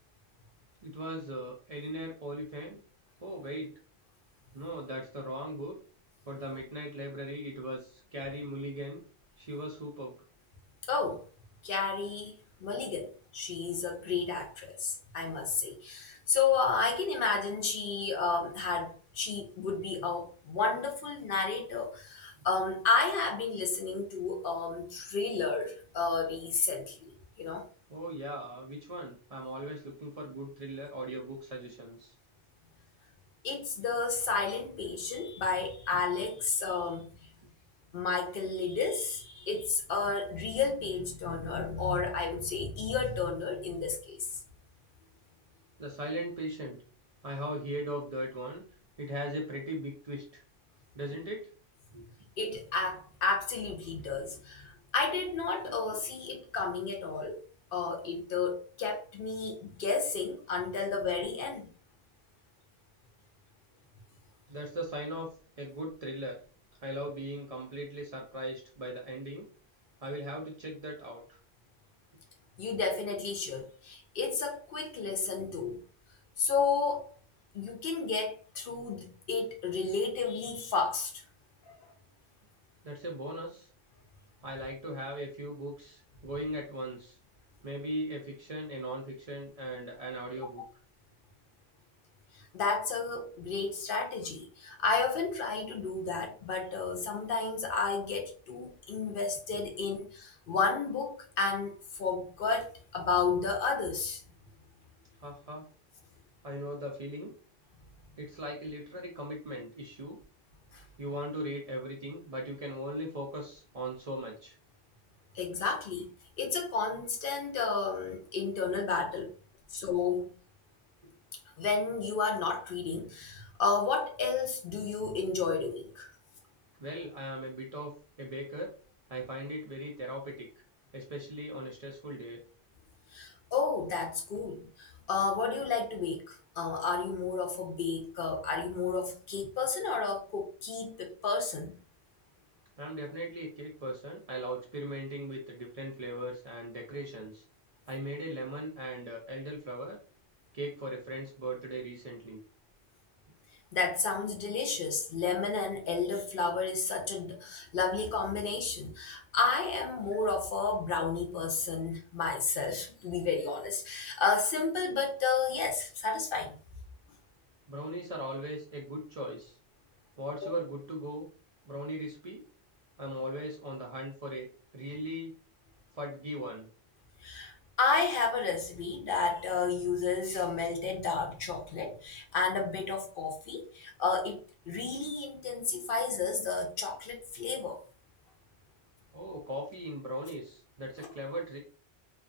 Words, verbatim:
It was uh, Eleanor Oliphant. Oh, wait. No, that's the wrong book. For the Midnight Library, it was Carrie Mulligan. She was superb. Oh, Carrie Mulligan. She's a great actress, I must say. So uh, I can imagine she um, had she would be a wonderful narrator. Um, I have been listening to um, thriller uh, recently. You know, Oh, yeah. Which one? I'm always looking for good thriller audiobook suggestions. it's The Silent Patient by Alex um, Michaelidis. It's a real page turner, or I would say ear turner in this case. The Silent Patient. I have heard of that one. It has a pretty big twist, doesn't it? It ab- absolutely does. I did not uh, see it coming at all. Uh, it uh, kept me guessing until the very end. That's the sign of a good thriller. I love being completely surprised by the ending. I will have to check that out. You definitely should. It's a quick listen too. So you can get through it relatively fast. That's a bonus. I like to have a few books going at once. Maybe a fiction, a non-fiction, and an audiobook. That's a great strategy. I often try to do that, but uh, sometimes I get too invested in one book and forget about the others. Haha, I know the feeling. It's like a literary commitment issue. You want to read everything, but you can only focus on so much. Exactly. It's a constant um, internal battle. So, when you are not reading, uh, what else do you enjoy doing? Well, I am a bit of a baker. I find it very therapeutic, especially on a stressful day. Oh, that's cool. Uh, what do you like to bake? Uh, are you more of a bake? Uh, are you more of a cake person or a cookie p- person? I'm definitely a cake person. I love experimenting with different flavors and decorations. I made a lemon and uh, elderflower cake for a friend's birthday recently. That sounds delicious. Lemon and elderflower is such a d- lovely combination. I am more of a brownie person myself, to be very honest. Uh, simple, but uh, yes, satisfying. Brownies are always a good choice. What's your good to go brownie recipe? I'm always on the hunt for a really fudgy one. I have a recipe that uh, uses uh, melted dark chocolate and a bit of coffee. Uh, it really intensifies the chocolate flavor. Oh, coffee in brownies. That's a clever trick.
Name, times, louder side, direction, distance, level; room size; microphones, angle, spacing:
voice 1, 0.8-2.8 3.2-3.7 4.5-5.8 6.2-9.0 9.4-10.2 22.4-22.5 27.9-32.1 45.8-46.8 47.2-48.6 49.0-50.4 50.9-51.5 51.9-52.1 53.9-54.0 55.6-55.7 64.5-65.3 65.6-66.4 66.8-69.5 70.0-71.4 82.8-83.7 84.4-87.2 87.6-90.6 105.2-105.6 106.4-107.3 108.2-110.2 111.0-114.6 126.8-127.9 128.2-128.7 129.1-130.5 130.9-132.4 142.8-147.4 147.9-150.0 150.5-152.4 167.7-169.6 170.2-171.3 171.6-172.4 173.0-174.5 174.7-175.3 175.9-176.7 189.1-191.6, equal, 45° right, 0.5 m, -39 dB
voice 2, 10.9-11.2 11.6-12.3 12.6-27.7 33.4-37.1 37.9-44.4 52.4-57.4 57.7-61.7 72.6-75.8 76.4-77.1 77.5-81.2 81.7-81.9 92.3-104.2 110.7-110.8 115.3-116.1 116.4-119.3 119.7-120.3 121.6-126.1 133.1-141.7 153.7-166.5 170.4-170.5 177.2-187.8, left 4 dB, 65° left, 0.7 m, -32 dB
2.4 x 2.3 x 2.4 m
omnidirectional pair, 1.1 m